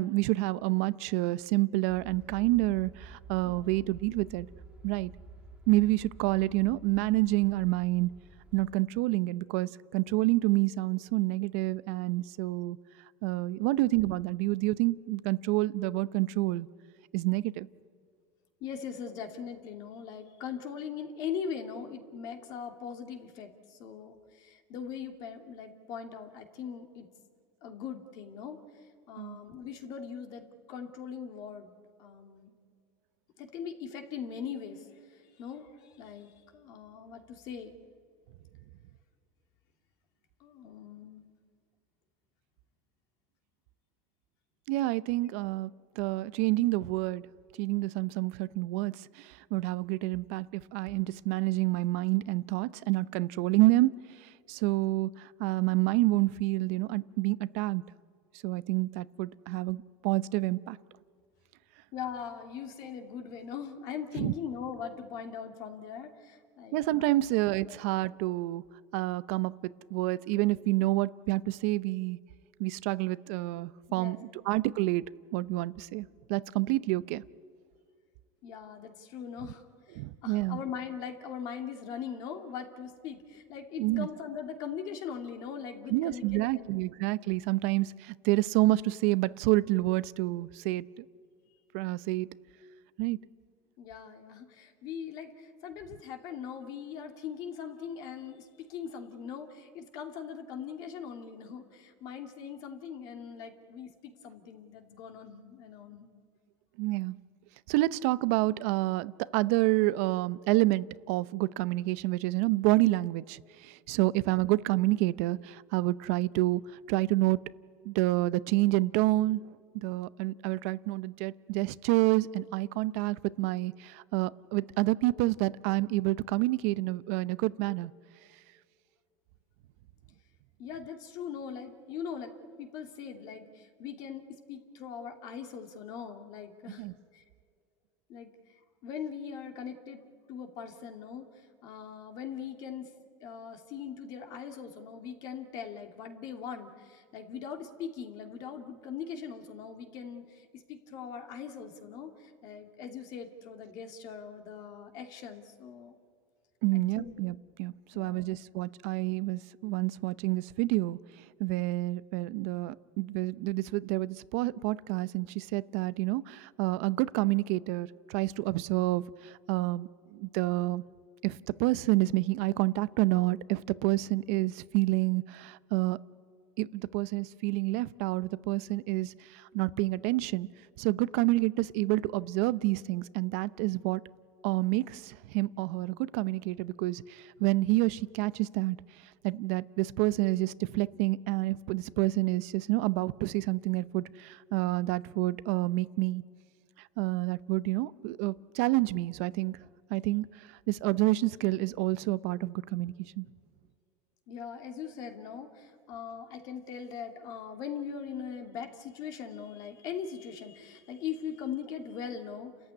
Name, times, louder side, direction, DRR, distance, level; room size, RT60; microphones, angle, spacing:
voice 1, 0.0-4.5 4.8-5.1 5.7-8.1 8.5-12.8 13.2-16.7 17.1-17.7 29.2-29.4 44.7-45.7 46.0-47.2 47.6-53.9 54.2-57.8 58.4-60.8 64.2-64.3 66.7-68.6 68.9-72.2 72.6-75.0 75.3-77.2 80.0-80.6 83.8-84.1 85.9-91.0 91.7-92.3 93.0-93.2 106.8-107.2 107.7-116.6 116.9-117.4 117.8-119.4 119.7-127.9 136.8-136.9 156.6-161.0 161.4-170.8 171.2-176.0 176.6-180.5 180.8-184.0 184.4-188.8 189.2-196.2 197.0-199.6 199.9-203.3, right 19 dB, 70° right, 17 dB, 0.6 m, -28 dB
sound 1, 1.9-8.8, right 2 dB, 10° right, 2.7 m, -51 dB
voice 2, 18.6-27.1 27.6-28.6 29.1-31.7 32.0-32.5 33.4-34.8 35.1-37.8 40.4-41.3 61.9-67.1 67.7-67.8 73.9-74.4 78.4-86.8 93.8-106.1 114.2-114.3 130.6-136.9 137.1-137.2 138.1-138.3 138.8-140.0 140.3-141.3 141.6-142.9 143.2-155.9 156.7-157.2 157.9-158.3 204.3-212.6, left 7 dB, 55° left, 4 dB, 2.8 m, -41 dB
29.5 x 14.5 x 9.8 m, 2.2 s
supercardioid pair, 125°, 8 cm